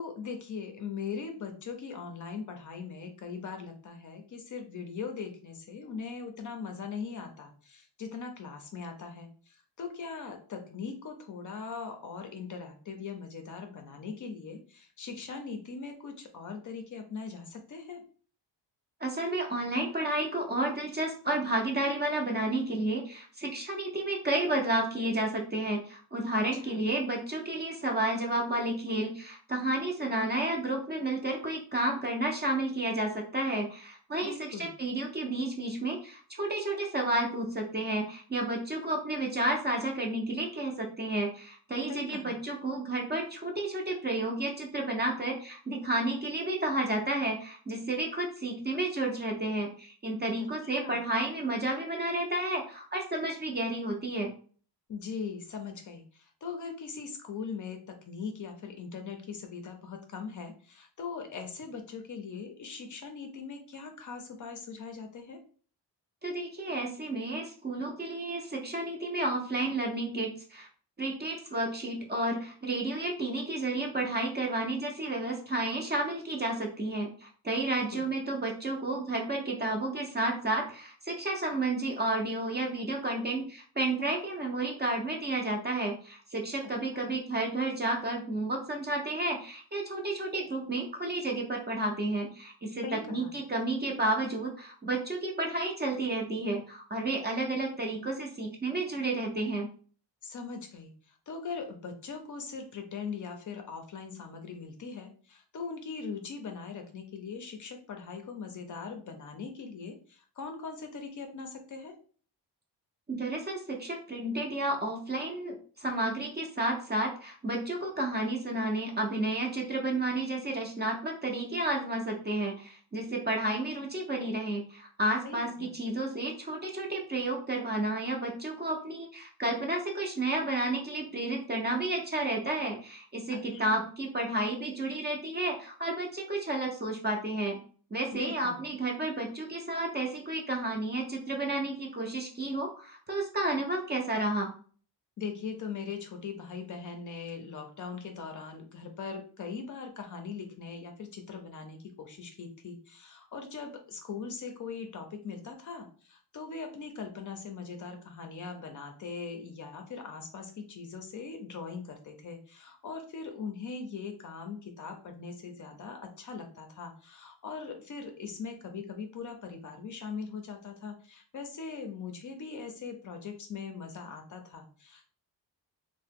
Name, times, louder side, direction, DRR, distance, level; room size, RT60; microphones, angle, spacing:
voice 1, 0.0-18.0 26.5-26.8 34.2-34.7 41.9-42.4 50.4-51.0 54.9-65.4 77.7-78.0 86.9-87.1 92.8-93.3 100.2-111.9 125.2-125.7 133.3-133.8 138.1-138.6 145.2-175.1, left 5 dB, 45° left, 5 dB, 0.5 m, -40 dB
voice 2, 19.0-54.3 66.2-70.7 71.0-99.7 113.1-137.6 137.9-144.5, right 2 dB, 25° right, 1 dB, 0.4 m, -31 dB
2.7 x 2.1 x 3.4 m, 0.42 s
wide cardioid pair, 160°, 44 cm